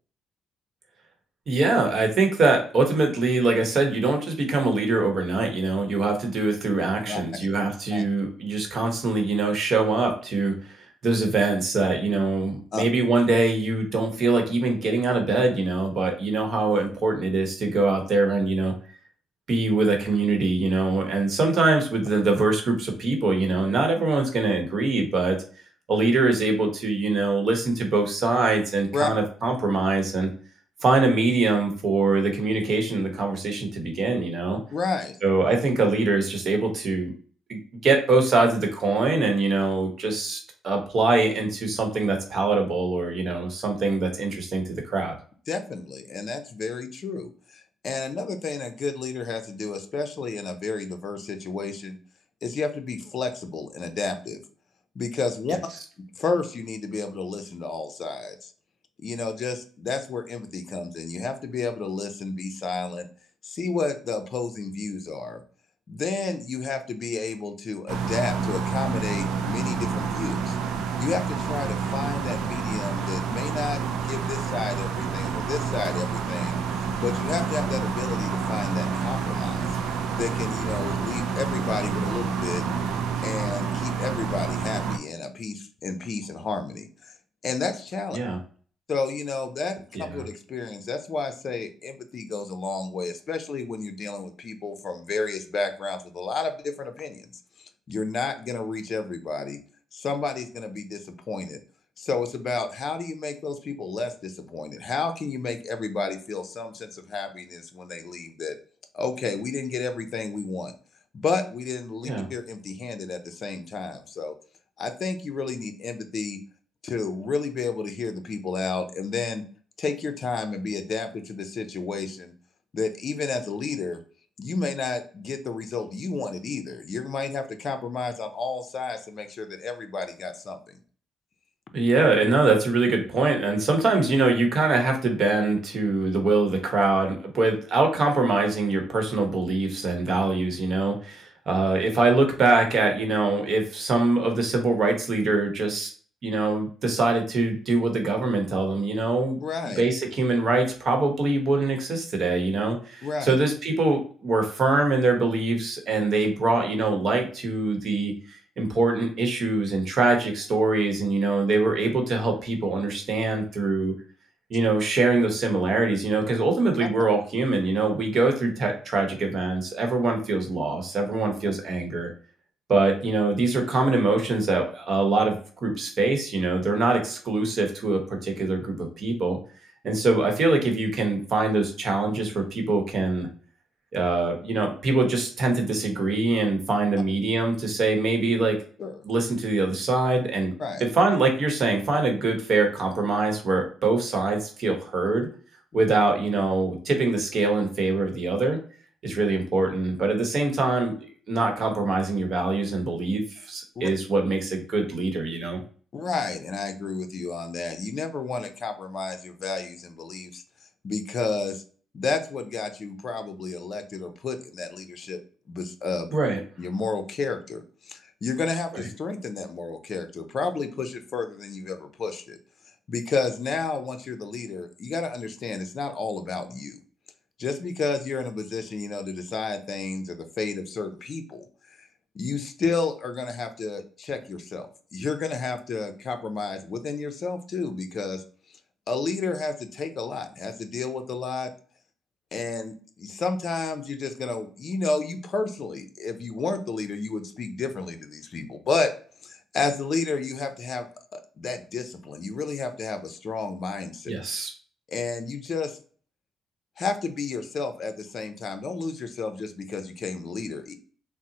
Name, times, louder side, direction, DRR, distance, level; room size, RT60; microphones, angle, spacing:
voice 1, 1.5-10.5 11.0-18.7 19.5-25.4 25.9-30.3 30.8-34.6 35.2-37.1 37.5-45.1 88.1-88.4 89.9-90.2 112.0-112.3 131.7-145.9 146.2-149.4 149.8-163.9 164.5-172.1 172.7-175.3 175.6-179.4 179.8-183.3 183.9-188.6 189.0-190.5 190.8-195.3 195.7-198.6 199.0-200.9 201.3-203.2 203.5-205.6 216.1-216.4 254.1-254.5, right 3 dB, 55° right, 4 dB, 0.9 m, -23 dB
voice 2, 34.7-35.1 45.5-52.0 52.4-54.4 55.0-55.6 56.2-58.5 59.0-63.1 63.4-65.4 65.9-70.6 71.0-76.6 77.0-79.7 80.1-82.6 83.2-87.1 87.4-88.2 88.9-97.3 97.9-99.6 99.9-101.6 102.0-108.6 108.9-110.7 111.1-114.3 114.8-116.4 116.8-119.4 119.8-122.3 122.7-124.0 124.4-130.7 149.4-149.8 153.0-153.4 188.8-189.0 190.6-190.8 195.7-195.8 203.8-203.9 205.9-210.4 210.8-211.6 211.9-215.2 215.5-216.1 216.6-222.4 222.9-226.8 227.4-231.9 232.1-238.2 238.9-241.5 242.3-248.9 249.2-254.1 254.9-255.8 256.8-260.7, left 4 dB, 50° left, 8 dB, 0.5 m, -31 dB
sound 1, 67.9-85.0, right 6 dB, 85° right, 0.3 m, -28 dB
3.8 x 2.0 x 2.8 m, 0.43 s
cardioid pair, 90°, 0 cm